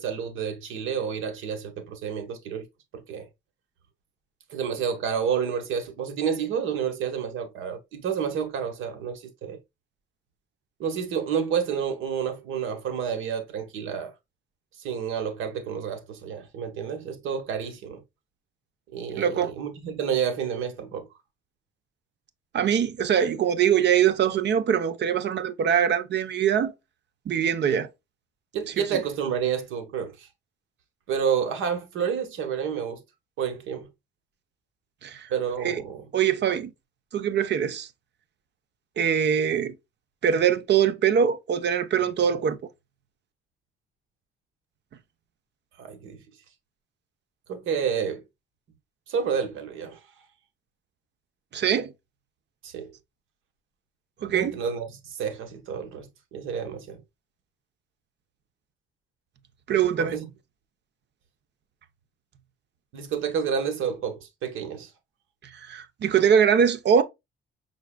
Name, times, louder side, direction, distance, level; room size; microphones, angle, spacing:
voice 1, 0.0-2.6 2.9-3.2 4.5-9.6 10.8-14.1 14.8-18.0 18.9-21.1 28.5-30.3 31.1-33.0 33.4-33.9 35.3-36.0 45.8-46.2 47.5-48.2 49.1-50.0 52.6-52.9 54.3-57.0 60.0-60.3 62.9-64.9, right 7 dB, 85° right, 1.3 m, -29 dB
voice 2, 19.2-19.5 22.5-26.7 27.3-27.9 28.8-29.0 35.0-35.3 35.6-35.8 36.1-36.7 37.1-37.9 39.0-39.7 40.2-42.6 51.5-51.9 54.2-54.6 59.7-60.2 65.4-67.0, right 8 dB, 60° right, 0.9 m, -23 dB
6.0 x 3.9 x 2.3 m
cardioid pair, 90°, 20 cm